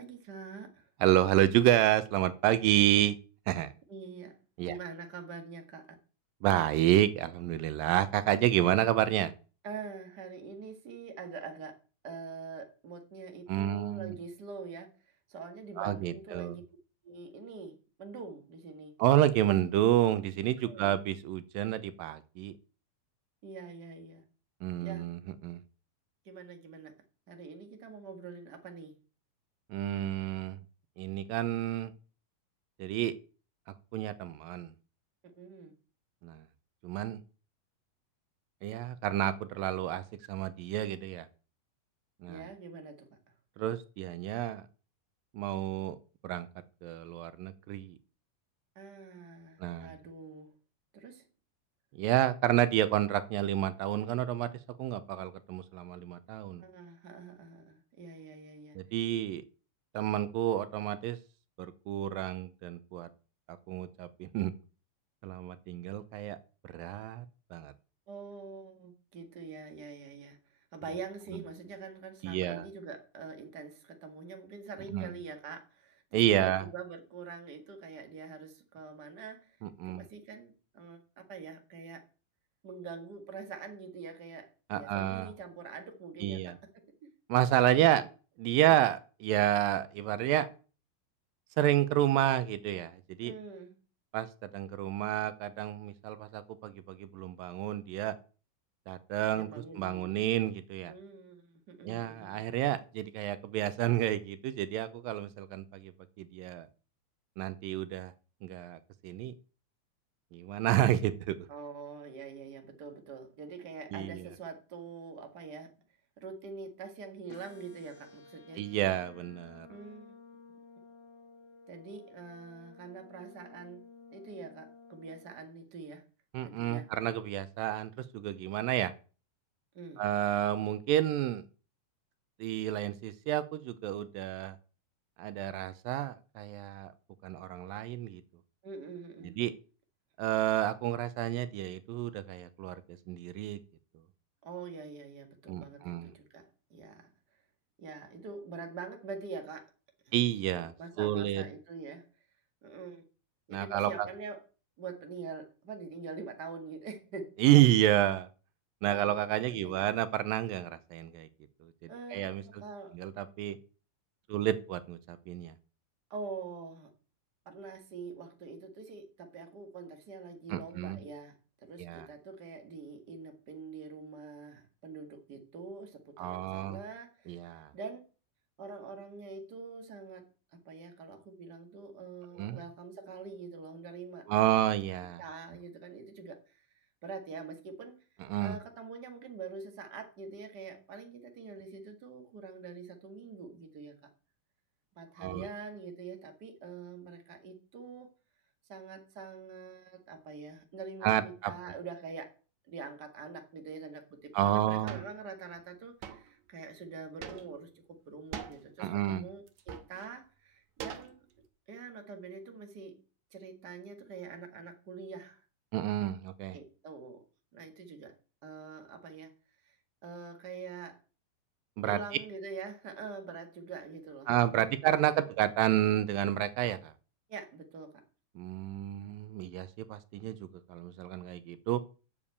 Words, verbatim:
Pagi, Kak. Halo halo juga, selamat pagi. Iya, Iya. gimana kabarnya, Kak? Baik, alhamdulillah. Kakaknya gimana kabarnya? Ah, hari ini sih agak-agak, eee, mood-nya itu Mmm, lagi slow ya, soalnya di oh Bandung tuh lagi gitu. ini, mendung di sini. Oh lagi mendung, di sini juga Mhm, habis hujan tadi pagi. iya iya iya. Ya, Mmm, mhm. gimana gimana? Hari ini kita mau ngobrolin apa nih? Mmm, ini kan jadi aku punya teman. Mhm. Nah, cuman ya karena aku terlalu asik sama dia gitu ya. Nah, Ya, gimana tuh, Kak? terus dianya mau berangkat ke luar negeri. Ah, Nah, aduh. Terus? ya, karena dia kontraknya lima tahun kan otomatis aku nggak bakal ketemu selama lima tahun. Ah, heeh heeh heeh. Iya iya iya iya. Jadi temanku otomatis berkurang dan buat aku ngucapin selamat tinggal kayak berat banget. Oh, gitu ya, ya ya ya. Kebayang sih, Mhm. maksudnya kan kan selama ini Iya, juga, eee, intens ketemunya mungkin sering mhm. kali ya, Kak. Terus Iya, tiba-tiba berkurang itu kayak dia harus ke mana, itu mhm, pasti kan, eee, apa ya, kayak mengganggu perasaan gitu ya, kayak ya heeh, sedih, campur aduk mungkin ya, iya. Kak. Masalahnya dia ya ibaratnya sering ke rumah gitu ya. Jadi Mmm, pas datang ke rumah kadang misal pas aku pagi-pagi belum bangun dia dateng, dia terus bangunin. bangunin gitu ya. Mmm, mhm Ya mhm. akhirnya jadi kayak kebiasaan kayak gitu, jadi aku kalau misalkan pagi-pagi dia nanti udah nggak ke sini, gimana gitu. Oh, ya ya ya, betul betul. Jadi kayak ada Iya. sesuatu, apa ya, rutinitas yang hilang gitu ya, Kak, maksudnya? Iya bener. Mmm, jadi, eee, karena perasaan itu ya, Kak, kebiasaan itu ya, berarti ya? Mhm, karena kebiasaan, terus juga gimana ya, Mmm, eee, mungkin di lain sisi aku juga udah ada rasa kayak bukan orang lain gitu. mhm Jadi, mhm. eee, aku ngerasanya dia itu udah kayak keluarga sendiri gitu. Oh, ya ya ya, betul banget itu Mhm. juga. Ya ya, itu berat banget berarti ya, Kak, Iya, masa-masa sulit. itu ya? Mhm. Jadi Nah, kalau Kak persiapannya buat tinggal apa, ditinggal lima tahun gitu? iya. Nah, kalau Oh, Kakaknya ya ya. gimana? Pernah nggak ngerasain kayak gitu? Jadi kayak Eee, misal kal ditinggal tapi sulit buat ngucapinnya? Oh, pernah sih waktu itu tuh sih, tapi aku konteksnya lagi lomba Mhm, ya. Terus kita iya. tuh kayak diinepin di rumah penduduk gitu, seputaran sana, Oh, iya. dan orang-orangnya itu sangat, apa ya, kalau aku bilang tuh, eee, Mhm. welcome sekali gitu loh, nerima Oh, kita iya. gitu kan. Itu juga berat ya, meskipun, eee, Mhm. ketemunya mungkin baru sesaat gitu ya, kayak paling kita tinggal di situ tuh kurang dari satu minggu gitu ya, Kak. empat Oh, harian gitu ya, tapi, eee, mereka itu sangat-sangat, apa ya, nerima sangat apa? kita udah kayak diangkat anak gitu ya, tanda kutip. Karena mereka Oh, memang rata-rata tuh kayak sudah berumur, cukup berumur gitu. Terus mhm. ketemu kita yang ya notabene itu masih ceritanya tuh kayak anak-anak kuliah Mhm, oke. gitu. Nah itu juga, eee, apa ya, eee, kayak hilang Berarti gitu ya heeh, berat juga gitu loh. heeh, berarti karena kedekatan dengan mereka ya, Kak? Ya betul, Kak. Mmm, iya sih pastinya juga kalau misalkan kayak gitu,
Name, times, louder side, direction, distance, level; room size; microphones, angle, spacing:
voice 1, 0.0-0.9 3.9-6.0 9.6-11.7 12.0-16.6 17.0-19.0 20.6-21.0 23.4-24.2 24.8-25.1 26.2-26.9 27.3-29.0 35.2-35.7 42.3-43.1 48.7-50.5 50.9-51.3 56.6-58.8 68.1-82.0 82.6-87.1 87.7-88.0 93.2-93.8 99.3-100.2 100.8-102.4 111.5-115.7 116.2-118.7 119.7-120.2 121.7-123.8 124.1-126.0 126.4-126.9 129.7-130.1 138.6-139.4 144.4-147.1 147.8-149.7 150.0-150.1 150.6-152.1 152.6-153.0 153.5-154.4 154.8-157.3 159.5-159.9 161.9-163.0 166.1-166.9 167.4-178.0 178.6-184.3 185.2-188.0 188.4-194.1 194.9-198.1 198.7-202.3 202.7-211.1 211.7-213.0 213.3-215.4 216.5-217.2 217.5-218.1 218.4-219.3 219.6-219.8 220.0-221.0 221.8-224.6 224.9-225.2 227.3-228.0, right 5 dB, 40° right, 1.7 m, -45 dB
voice 2, 1.0-3.2 3.5-3.7 4.6-4.8 6.4-9.3 13.5-14.2 15.8-16.6 19.0-22.5 24.6-25.6 29.7-30.6 31.0-31.9 32.8-33.1 33.9-34.7 36.2-36.4 36.8-37.2 38.6-40.0 40.3-41.3 42.2-42.4 43.6-44.6 45.3-46.0 46.2-46.5 46.8-48.0 49.6-49.9 52.0-54.5 54.8-56.6 58.8-59.4 59.9-61.2 61.6-63.1 63.7-64.5 65.2-66.4 66.7-67.3 67.5-67.7 72.2-72.6 74.9-75.1 76.1-76.6 79.6-80.0 84.7-85.3 86.2-86.5 87.3-88.0 88.4-90.5 91.6-93.3 94.1-98.2 98.9-100.9 101.8-105.9 106.2-106.7 107.4-108.1 108.4-109.3 110.3-111.4 113.9-114.2 118.6-119.7 126.3-128.9 130.0-131.4 132.4-134.6 135.2-136.9 137.2-138.2 139.2-139.5 140.2-142.8 143.1-143.6 145.5-146.1 150.1-151.4 153.5-154.1 157.4-158.3 158.8-161.3 161.6-162.4 162.9-163.6 164.3-165.5 170.5-171.0 171.8-172.1 176.2-176.8 177.3-177.7 182.4-182.6 184.3-185.2 188.3-188.6 195.2-195.5 201.0-201.5 204.3-205.0 208.8-209.3 215.7-216.6 221.8-222.0 224.3-226.9 228.4-230.4 230.7-231.8, right 13 dB, 85° right, 2.4 m, -29 dB
sound 1, 117.3-125.3, left 4 dB, 60° left, 1.4 m, -54 dB
sound 2, 204.9-205.1 206.0-206.3 207.2-207.7 208.3-208.6 209.5-210.1 210.8-211.4, right 8 dB, 70° right, 2.1 m, -43 dB
7.4 x 7.1 x 8.2 m
omnidirectional pair, 4.0 m